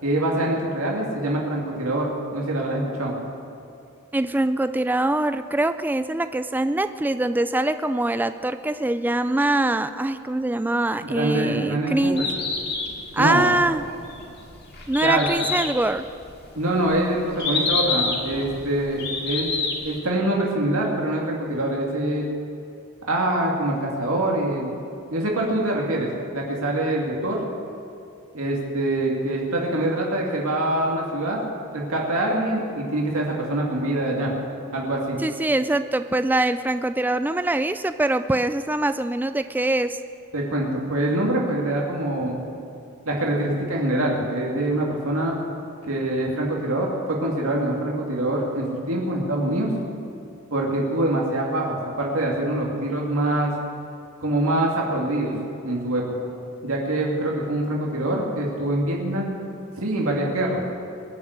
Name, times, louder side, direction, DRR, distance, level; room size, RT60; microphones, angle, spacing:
voice 1, 0.0-3.1 11.0-12.3 13.2-13.4 15.0-15.3 16.6-22.4 23.1-24.8 25.1-27.4 28.3-31.4 31.7-34.3 34.7-35.2 40.3-42.5 43.1-45.4 45.8-49.7 50.5-53.6 54.2-55.4 55.6-56.2 56.6-59.3 59.8-60.6, right 1 dB, 65° right, -2 dB, 2.5 m, -24 dB
voice 2, 4.1-12.3 13.1-13.8 14.9-16.1 35.2-40.0, right 2 dB, 10° right, 11 dB, 0.3 m, -23 dB
Bird, 12.0-20.0, left 4 dB, 45° left, 2.4 m, -28 dB
21.5 x 7.3 x 8.1 m, 2.7 s
head